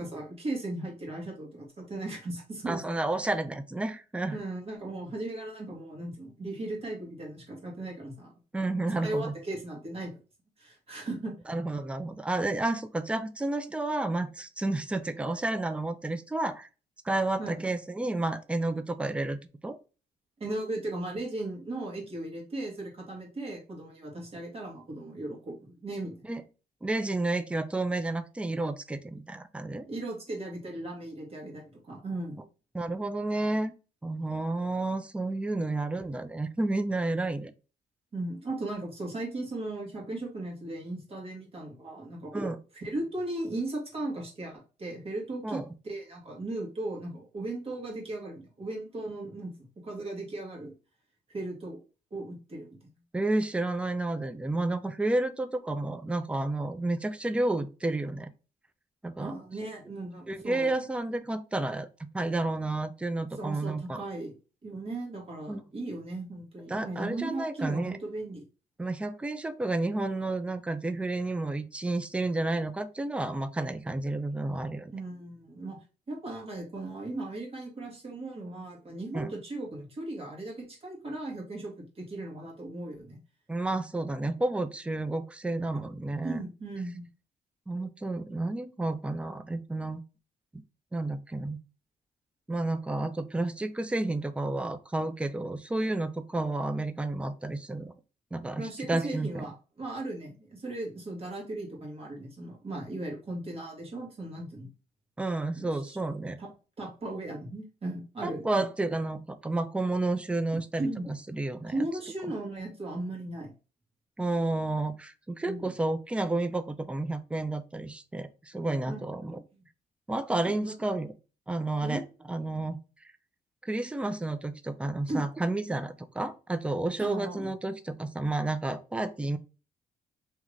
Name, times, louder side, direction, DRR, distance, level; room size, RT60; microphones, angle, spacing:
voice 1, 0.0-3.0 4.3-8.3 9.0-10.1 10.6-11.3 17.4-17.6 20.4-26.1 29.9-32.4 35.5-35.7 38.1-49.5 49.8-50.7 51.3-51.8 52.1-52.8 59.2-60.7 63.4-64.3 64.6-68.4 74.9-75.8 76.1-83.2 86.2-87.1 98.6-104.7 105.5-106.0 106.4-106.5 106.8-108.6 110.8-111.1 111.6-113.5 115.5-115.7 118.9-119.4 120.6-120.7 121.8-122.0 125.1-125.2 127.0-127.5, right 2 dB, 35° right, -2 dB, 1.3 m, -37 dB
voice 2, 2.7-4.4 8.5-9.3 11.5-16.7 17.0-19.4 19.6-19.8 26.3-26.4 26.8-29.9 32.7-33.7 34.0-37.5 42.3-42.6 45.4-45.7 53.1-58.3 59.0-59.3 60.3-61.9 62.1-64.0 65.5-65.6 66.7-68.0 68.8-74.9 79.1-79.3 83.5-86.4 87.7-90.0 90.5-90.6 90.9-91.6 92.5-97.9 98.3-99.5 105.2-106.4 108.2-111.7 114.2-119.4 120.1-121.1 121.5-122.8 123.6-129.4, right 2 dB, 5° right, 11 dB, 0.3 m, -31 dB
2.8 x 2.5 x 3.1 m, 0.33 s
cardioid pair, 110°, 16 cm